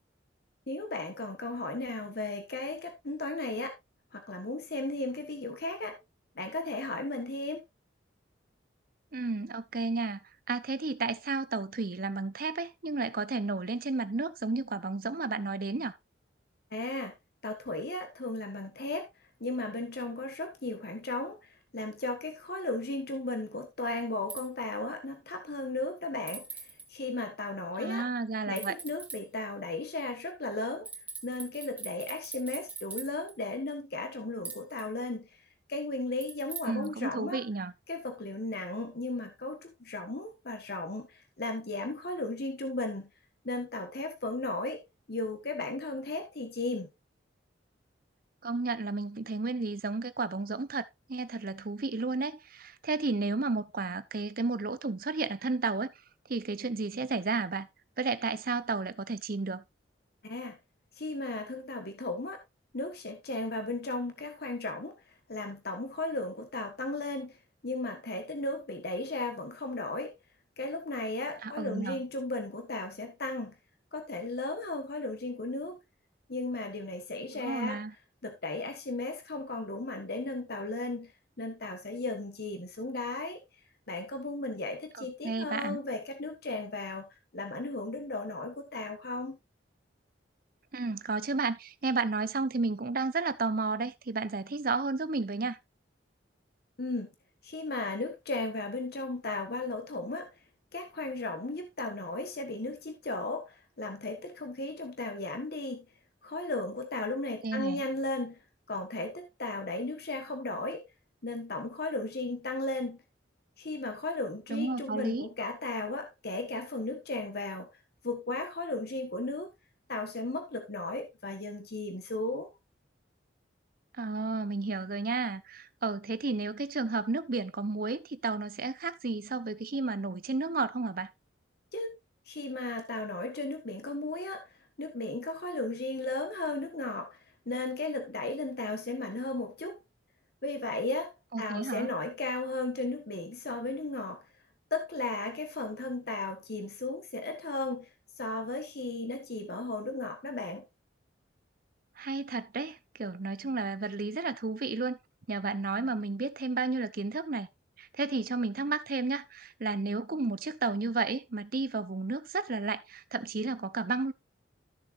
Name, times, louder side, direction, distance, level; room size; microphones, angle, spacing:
voice 1, 0.7-3.7 4.1-6.0 6.3-7.6 16.7-17.1 17.4-19.0 19.4-26.6 26.9-28.1 28.5-30.9 31.2-35.3 35.7-37.4 37.9-43.1 43.4-46.9 60.2-60.6 61.0-62.4 62.7-65.0 65.3-67.4 67.6-70.1 70.6-73.6 73.9-75.8 76.3-77.8 78.2-81.1 81.4-83.4 83.9-87.1 87.3-89.4 96.8-97.1 97.4-100.3 100.7-105.9 106.2-108.4 108.7-110.9 111.2-113.0 113.6-117.7 118.0-119.5 119.9-122.5 131.7-131.9 132.3-134.5 134.8-137.2 137.5-139.8 140.4-141.1 141.4-144.2 144.7-147.9 148.2-150.6, left 2 dB, 60° left, 1.4 m, -35 dB
voice 2, 9.1-15.9 27.8-28.7 36.7-37.7 48.4-55.9 56.3-57.7 58.0-59.6 71.4-72.0 77.3-77.9 85.0-85.8 90.7-95.6 107.4-107.8 114.5-115.3 124.0-131.1 141.3-141.9 152.0-155.0 155.3-157.5 157.8-164.1, right 3 dB, 50° right, 0.7 m, -32 dB
sound 1, 24.3-24.5 26.3-26.9 28.6-29.2 30.8-33.4 34.4-34.9 36.2-36.9, right 4 dB, 10° right, 2.1 m, -42 dB
14.0 x 6.7 x 2.6 m
head